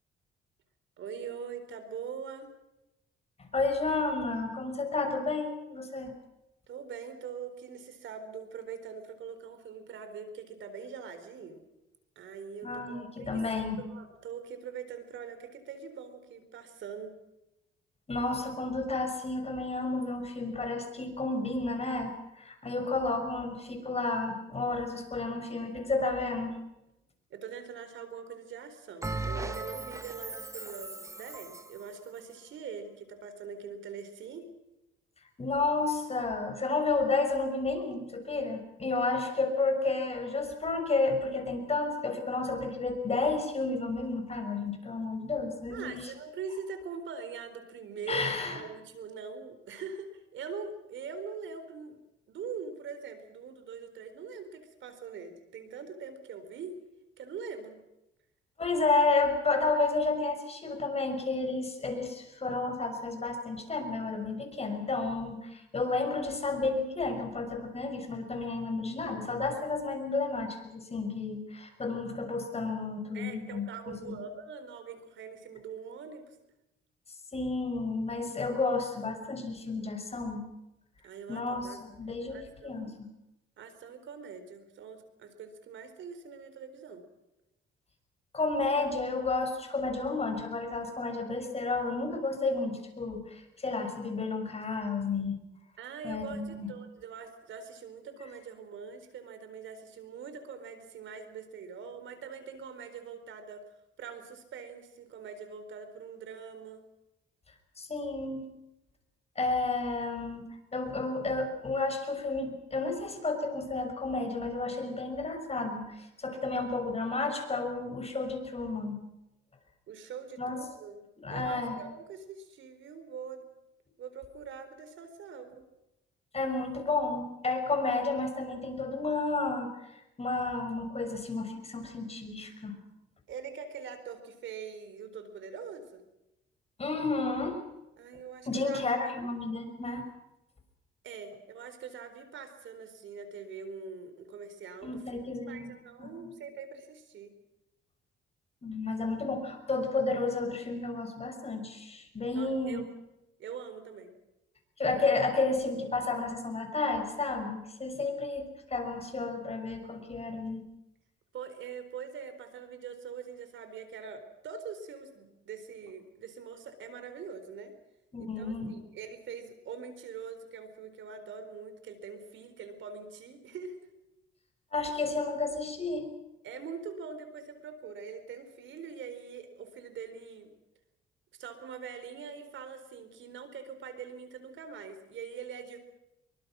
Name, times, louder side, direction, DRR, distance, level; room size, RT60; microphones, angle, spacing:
voice 1, 1.0-2.5 6.7-11.6 12.2-17.1 27.3-34.5 45.7-52.0 52.3-56.8 57.2-57.8 73.1-76.4 81.0-81.8 82.3-82.9 83.6-87.0 95.8-103.6 104.0-106.8 119.9-123.5 124.0-125.7 133.3-136.0 138.0-138.8 139.2-139.3 141.0-147.3 152.3-152.9 153.4-154.1 161.3-167.7 168.2-173.8 176.4-180.5 181.4-185.8, right 6 dB, 75° right, 9 dB, 4.1 m, -43 dB
voice 2, 3.5-6.1 12.6-13.8 18.1-26.6 35.4-46.1 48.1-48.6 58.6-74.2 77.3-80.4 81.3-83.1 88.3-95.4 96.0-96.7 107.8-108.5 109.4-110.4 110.7-119.0 120.4-120.6 121.2-121.8 126.3-129.7 130.2-132.8 136.8-137.6 138.5-140.1 144.8-145.7 146.0-146.3 148.6-152.9 154.8-160.6 168.1-168.6 174.7-176.1, left 3 dB, 30° left, 5 dB, 6.1 m, -31 dB
Bell, 29.0-31.8, right 2 dB, 15° right, 1.2 m, -37 dB
26.0 x 23.5 x 6.3 m, 0.90 s
cardioid pair, 90°, 20 cm